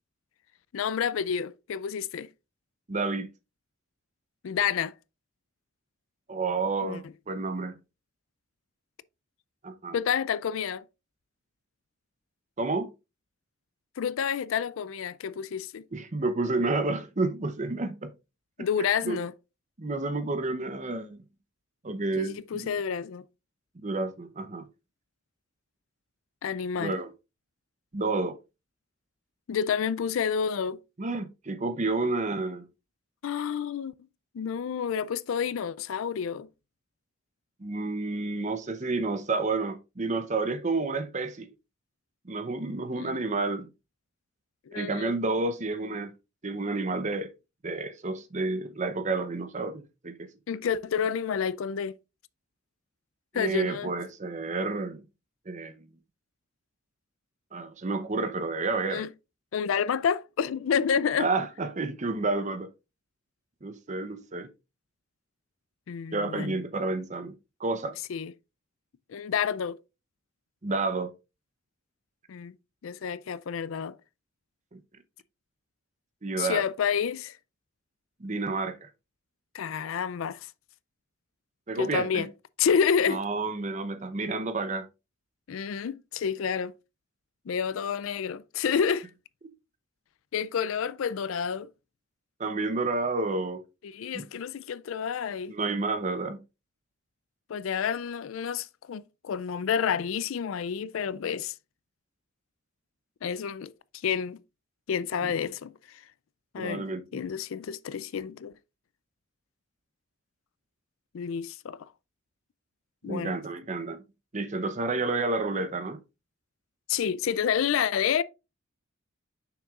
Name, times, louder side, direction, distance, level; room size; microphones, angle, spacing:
voice 1, 0.7-2.3 4.4-4.9 6.8-7.0 9.9-10.8 14.0-15.8 18.6-19.3 22.1-23.2 26.4-27.0 29.5-30.8 33.2-33.9 34.3-36.5 42.9-43.2 44.7-45.2 50.5-51.9 53.3-53.9 58.9-59.1 59.5-61.3 65.9-66.6 68.1-68.3 69.1-69.8 72.3-72.5 72.8-74.0 76.4-77.4 79.5-80.5 81.8-82.3 82.6-83.2 85.5-86.7 87.5-89.1 90.3-91.7 93.8-95.5 97.5-101.5 103.2-103.7 104.0-104.4 104.9-106.0 106.5-106.9 107.1-108.5 111.1-111.9 113.0-113.4 116.9-118.2, left 7 dB, 75° left, 0.4 m, -29 dB
voice 2, 2.9-3.3 6.3-7.8 9.6-10.0 12.6-12.9 15.9-18.1 19.1-19.2 19.8-21.2 21.8-22.6 23.8-24.7 26.8-27.1 27.9-28.4 31.0-32.7 37.6-41.5 42.2-43.7 44.7-46.1 46.4-47.3 47.6-50.3 53.3-55.0 55.5-55.7 57.5-59.0 61.2-62.7 63.6-64.5 66.1-67.3 67.6-68.0 70.6-71.1 74.7-74.8 76.2-76.6 78.2-78.9 81.7-82.2 83.1-84.9 92.4-93.6 94.1-94.2 95.5-96.4 105.2-105.3 106.6-107.2 113.0-114.0 114.3-116.0, right 3 dB, 35° right, 0.7 m, -30 dB
6.9 x 6.0 x 2.4 m
head